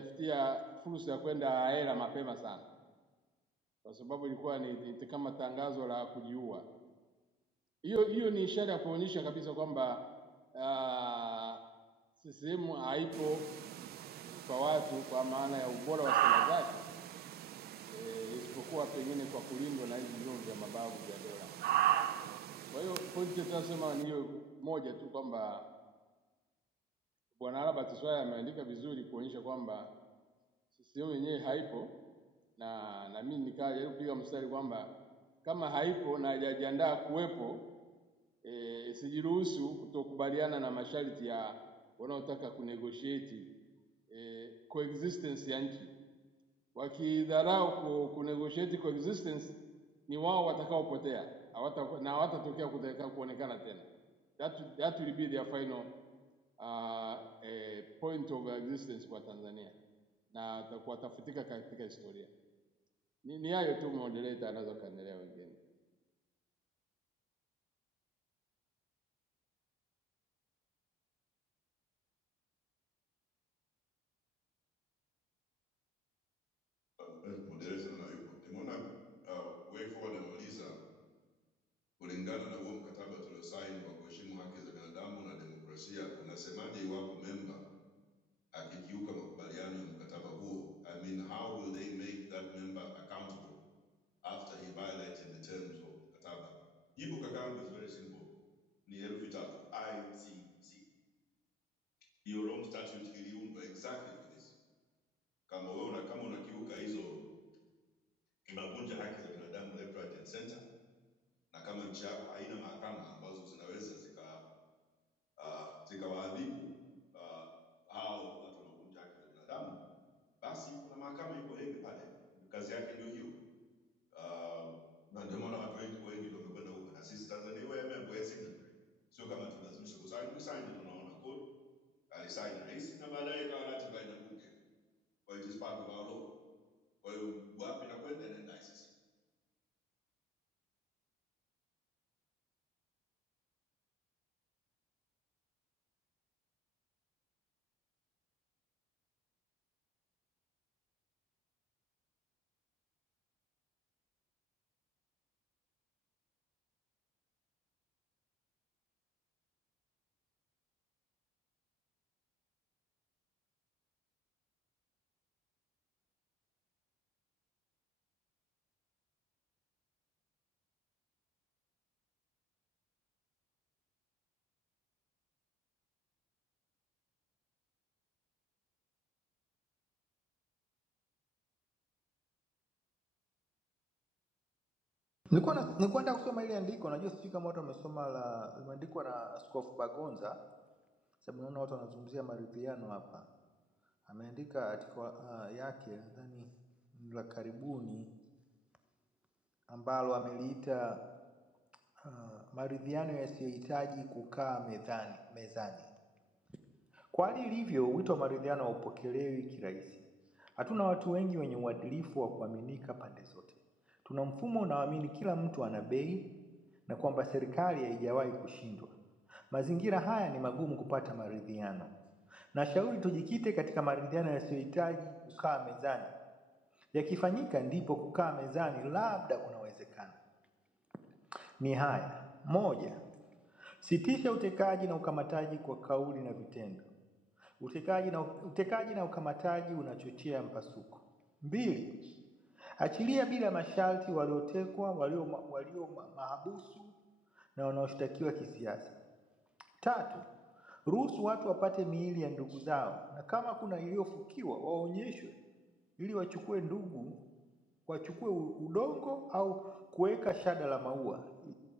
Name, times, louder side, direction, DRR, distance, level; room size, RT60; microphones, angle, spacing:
voice 1, 0.0-2.6 3.8-6.6 7.8-10.0 10.5-11.6 12.2-13.4 14.2-16.8 17.9-21.5 22.7-25.6 27.4-29.9 30.9-31.9 32.6-34.9 35.4-37.6 38.4-41.5 42.0-43.4 44.1-45.9 46.8-49.5 50.1-51.3 51.5-53.8 54.4-55.9 56.6-59.7 60.3-62.3 63.2-65.5, right 4 dB, 25° right, 9 dB, 1.3 m, -38 dB
sound 1, 13.1-24.0, right 13 dB, 70° right, 0.8 m, -37 dB
voice 2, 77.0-78.9 79.2-80.8 82.0-87.6 88.5-93.5 94.2-95.9 96.2-96.5 97.0-98.2 98.9-100.8 102.3-104.5 105.5-107.2 108.5-110.6 111.5-114.4 115.4-116.7 117.1-117.5 117.9-119.7 120.4-122.1 122.3-123.3 124.1-124.7 125.1-128.7 129.1-131.4 132.1-134.5 135.3-136.2 137.0-138.9, left 2 dB, 65° left, -1 dB, 7.0 m, -46 dB
voice 3, 185.2-190.4 191.3-193.2 194.1-196.5 197.0-198.1 199.7-201.0 202.0-205.8 206.9-209.9 210.4-213.4 214.0-216.3 216.9-218.9 219.3-221.9 222.3-226.1 226.9-230.1 231.3-233.0 233.6-236.8 237.4-240.8 241.4-242.1 242.6-246.9 247.6-248.9 249.8-250.2 250.6-255.3 256.0-257.2 257.9-261.5, right 1 dB, 5° right, 7 dB, 1.1 m, -37 dB
22.5 x 8.2 x 7.9 m, 1.3 s
cardioid pair, 110°, 17 cm